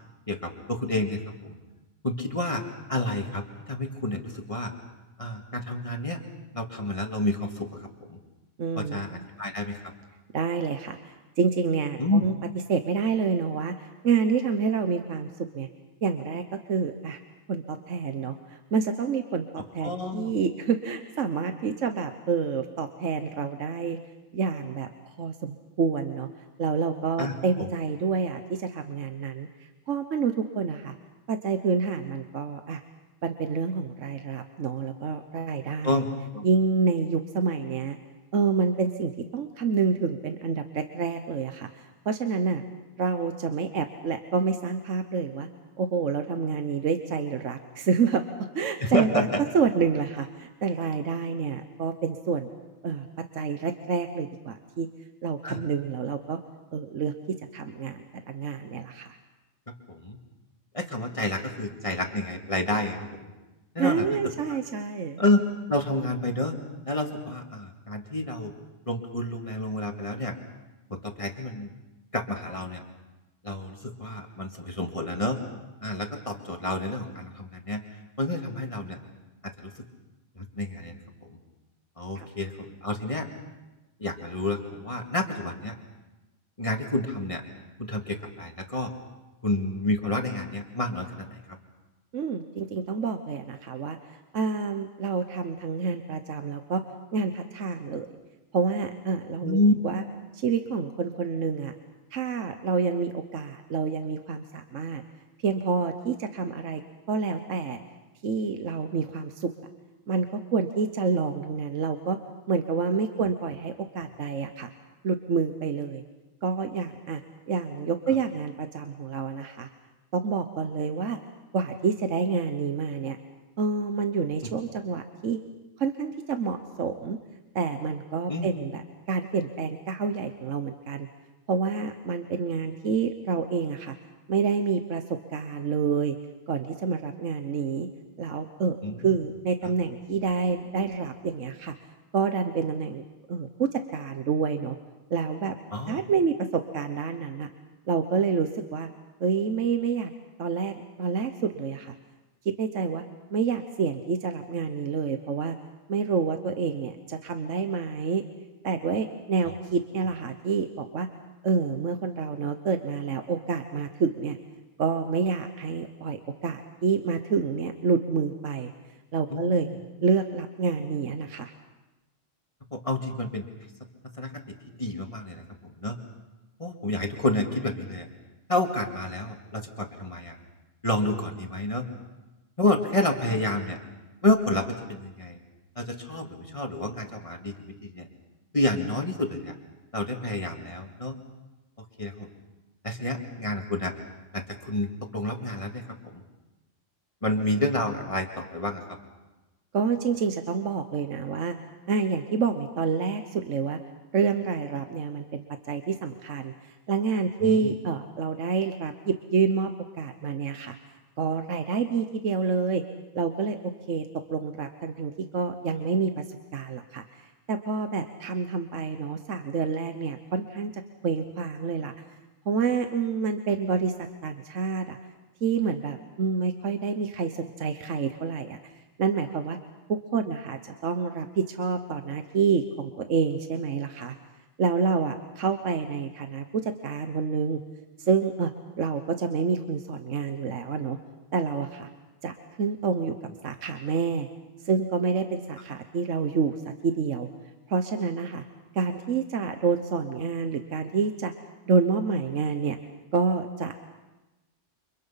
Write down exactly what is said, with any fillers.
เกี่ยวกับตัวคุณเองเนี่ยครับผม คุณคิดว่าอะไรครับที่ทำให้คุณเนี่ยรู้สึกว่า อ่า การทำงานเนี้ยเราทำมาแล้วเรามีความสุขอะครับผม อืพอจะม อธิบายได้ไหมครับ? ได้เลยค่ะ จริง ๆ เนี่ยต้องอืม ปฏิเสธไม่ได้เลยเนาะว่า งานที่ทำให้เรามีความสุขเนี่ย อย่างแรกก็คือ อะ ผลตอบแทนเนาะ มันจะต้องมีผลตอบแทนที่ อ๋อ สามารถที่จะแบบ เอ่อ ตอบแทนเราได้อย่างแบบพอสมควรเนาะ แล้วเราก็อา คเรตั็บผม มใจด้วยอะที่จะทำงานนั้น เพราะมนุษย์ทุกคนอะค่ะ ปัจจัยพื้นฐานมันก็ อะ มันเป็นเรื่องของรายรับเนาะ แล้วก็รายไดถูก้ ต้อง ถูกต้อง ยิ่งในยุคสมัยเนี้ย เออ มันเป็นสิ่งที่ต้องคำนึงถึงเป็นอันดับแรก ๆ เลยอะค่ะ เพราะฉะนั้นน่ะ เราจะไม่แอบและก็ไม่สร้างภาพเลยว่า โอ้โฮ เราทำงานนี้ด้วยใจรัก ซึ่งแบบ ใจรักก็ส่วนหนึ่งแหละค่ะ แต่รายได้เนี่ยก็เป็นส่วน เอ่อ ปัจจัยแรก ๆ เลยดีกว่า ที่เราคอา ำนึง แล้วเราก็ เอ่อ เลือกที่จะทำงานแต่ละงานเนี่ยแหละค่ะ ครับผม ไอ้คำว่าใจรัก ก็คือใจรักยังไง รายได้ไงครับผม แน่อนา อนแหละถ้าเกิดใว่า ช่ ๆ เออ เราทำงานไปเนาะ แล้วเรารู้สึกว่า อ่า การที่เราลงทุน ลงแรง ลงเวลาไปแล้วเนี่ย ผลตอบแทนที่มันกลับมาหาเราเนี่ย เรารู้สึกว่ามันสมเหตุสมผลอะเนาะ อา แล้วก็ตอบโจทย์เราในเรื่องของการทำงานเนี้ย มันก็เลยทำให้เราเนี่ยอาจจะรู้สึกรักในงานนี้นะครับผม โอค่ะ เคครับผม เอาทีเนี้ยอยากจะรู้แล้วครับผมว่า ณ ปัจจุบันเนี้ย งานที่คุณทำเนี่ย คุณทำเกี่ยวกับอะไร? แล้วก็คุณมีความรักในงานเนี้ยมากน้อยขนาดไหนครับ? อืม จริง ๆ ต้องบอกเลยอะนะคะว่า อ่า เราทำทั้งงานประจำ แล้วก็งานพาร์ตไทม์เลย เพราะว่า อ่า เราอืรู้สึกว่าม ชีวิตของคนคนหนึ่งอะ ถ้าเรายังมีโอกาส เรายังมีความสามารถเพียงพอที่จะทำอะไรก็แล้วแต่ที่เรามีความสุขอะ มันก็ควรที่จะลองทั้งนั้น เราก็เหมือนกับว่าไม่ควรปล่อยให้โอกาสใดอะค่ะหลุดมือไปเลย ก็อย่าง อะ อย่างยกตัวอย่างงานประจำของเราอะนะคะ ต้องบอกก่อนเลยว่ากว่าที่จะได้งานนี้มาเนี่ย เออ มันอยู่ในช่วงจังหวะที่ค่อนข้างที่จะเหมาะสม แต่มันก็อืม เป็นแบบการเปลี่ยนแปลงก้าวใหญ่ของเราเหมือนกัน เพราะว่ามันเป็นงานที่เราเองอะค่ะไม่ได้มีประสบการณ์เลย ก่อนที่จะมารับงานนี้ แล้ว เอ่อ อืคือม ในตครัำแหน่บ งที่ได้ ได้รับ อย่างเงี้ยค่ะ ก็ดันเป็นตำแหน่ง เอ่อ ผู้จัดการด้วยเนาะ แล้วแบบอ๋อ ดันไม่มีประสบการณ์ด้านนั้นน่ะ เราก็เลยรู้สึกว่า เฮ้ย ไม่ ไม่อยาก ตอนแรก ตอนแรกสุดเลยอะค่ะ คิดในใจว่าไม่อยากเสี่ยงที่จะรับงานนี้เลย เพราะว่าไม่รู้ว่าตัวเองเนี่ยจะทำได้ไหม แต่ด้วยแนวคิดเนี่ยแหละค่ะที่บอกว่า เอ่อ เมื่อคนเราเนาะเกิดมาแล้วโอกาสมาถึงเนี่ย ก็ไม่อยากให้ปล่อยโอกาสที่มาถึงเนี่ยหลุดมือไป เราอืก็เลยม เลือกรับงานนี้อะน่ะค่ะ ครับผม เอาจริงมันเป็นทัศ ทัศนคติที่ดีมาก ๆ เลยนะครับผมเนาะ โอ้ ผมอยากให้ทุกคนเนี่ยคิดแบบนี้เลยอะ ถ้าโอกาสมาแล้วเราจะปล่อยไปทำไมอะ ลองดูก่อนดีไหมเนาะ เพราะว่าแค่เราพยายามเนี่ย ไม่ว่าผลลัพธ์มันจะเป็นยังไง เราจะชอบหรือไม่ชอบ หรือว่างานจะออกมาดีหรือไม่ดีเนี่ย คืออย่างน้อยที่สุดเลยเนี่ยเราได้พยายามแล้วเนาะ โอเคครับผม แล้วทีเนี้ยงานของคุณน่ะ หลังจากคุณตกลงรับงานแล้วเนี่ยครับผม มันมีเรื่องราวอะไรต่อไปบ้างอะครับ? ก็จริง ๆ จะต้องบอกเลยนะว่า อา อย่างที่บอกในตอนแรกสุดเลยว่า เรื่องรายรับเนี่ยมันเป็นปัจจัยที่สำคัญ และงานทอืี่ เอ่ม อ เราได้รับหยิบยื่นมอบโอกาสมาเนี่ยค่ะ ก็รายได้ดีทีเดียวเลย เราก็เลยโอเคตกลงรับ ทั้ง ๆ ที่ก็ยังไม่มีประสบการณ์หรอกค่ะ แต่พอแบบทำ ๆ ไปเนาะ สาม เดือนแรกเนี่ยค่อนข้างจะเคว้งคว้างเลยล่ะ เพราะว่า อืม มันเป็นบริษัทต่างชาติอะ ที่เหมือนแบบ อืม ไม่ค่อยได้มีใครสนใจใครเท่าไรอะ นั่นหมายความว่าทุกคนน่ะค่ะจะต้องรับผิดชอบต่อหน้าที่ของตัวเอง ใช่ไหมล่ะคะ แล้วเราอะเข้าไปในฐานะผู้จัดการคนหนึ่ง ซึ่ง เอ่อ เราก็จะไม่มีคนสอนงานอยู่แล้วอะเนาะ แต่เราอะค่ะจะขึ้นตรงอยู่กับสาขาแม่ ซึ่งก็ไม่ได้เป็นสาขาที่เราอยู่เสียทีเดียว เพราะฉะนั้นน่ะค่ะ การที่จะโดนสอนงาน หรือการที่จะโดนมอบหมายงานเนี่ย ก็จะ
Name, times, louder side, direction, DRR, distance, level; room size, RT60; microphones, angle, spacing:
voice 1, 0.3-1.6 2.0-4.7 5.2-6.2 6.5-8.2 8.8-9.9 12.0-12.3 19.8-20.3 27.2-27.3 27.6-27.7 35.8-36.1 36.3-36.5 48.8-49.4 55.4-55.6 59.9-60.2 60.7-63.3 63.8-64.0 64.5-64.6 65.2-65.4 65.7-66.6 66.9-68.5 68.9-70.4 70.9-71.7 72.1-72.8 73.4-75.4 75.8-77.8 78.2-79.0 79.4-79.7 80.4-81.4 82.0-83.3 84.0-85.8 86.6-87.4 87.8-88.9 89.4-91.4 99.4-99.7 128.3-128.5 138.8-139.2 145.7-146.0 159.4-159.5 169.3-169.8 172.7-173.5 174.2-174.3 174.8-176.0 176.6-178.1 178.5-180.4 180.8-181.9 182.6-183.8 184.2-185.4 185.8-188.1 188.5-189.6 189.9-191.2 192.0-192.3 192.8-193.9 194.3-195.8 196.1-196.2 197.2-199.0 207.4-207.8, left 1 dB, 25° left, 3 dB, 2.1 m, -29 dB
voice 2, 8.6-9.3 10.3-12.3 12.7-15.7 16.0-17.2 17.5-24.0 24.3-26.3 26.6-30.9 31.3-32.8 33.2-36.0 36.4-38.0 38.3-42.6 43.0-45.5 45.8-48.2 48.5-49.3 49.5-52.5 52.8-53.1 53.3-54.9 55.2-56.4 56.7-59.2 63.8-65.2 92.1-94.0 94.3-96.8 97.1-98.1 98.5-100.0 100.3-101.7 102.1-105.0 105.4-106.8 107.1-107.8 108.2-109.5 110.1-112.2 112.5-114.7 115.0-116.0 116.4-117.2 117.5-119.7 120.1-121.2 121.5-123.2 123.6-125.4 125.8-127.2 127.5-128.8 129.1-131.1 131.5-133.9 134.3-135.0 135.3-136.2 136.5-137.9 138.2-141.7 142.1-144.8 145.1-145.6 145.9-147.5 147.9-148.9 149.2-150.1 150.4-151.9 152.4-153.0 153.3-155.5 155.9-158.2 158.6-161.1 161.4-164.4 164.8-168.7 169.1-169.7 170.0-171.5 199.7-201.5 201.9-203.8 204.1-209.7 210.0-210.8 211.2-212.8 213.1-221.9 222.5-223.9 224.2-225.0 225.4-228.7 229.0-229.6 229.9-234.1 234.6-237.6 238.0-238.5 238.8-241.0 241.3-241.9 242.2-243.2 243.4-244.3 244.6-247.3 247.7-248.4 248.7-251.3 251.7-252.8 253.1-253.7, right 5 dB, 75° right, 7 dB, 1.4 m, -28 dB
29.5 x 25.0 x 5.7 m, 1.1 s
omnidirectional pair, 1.3 m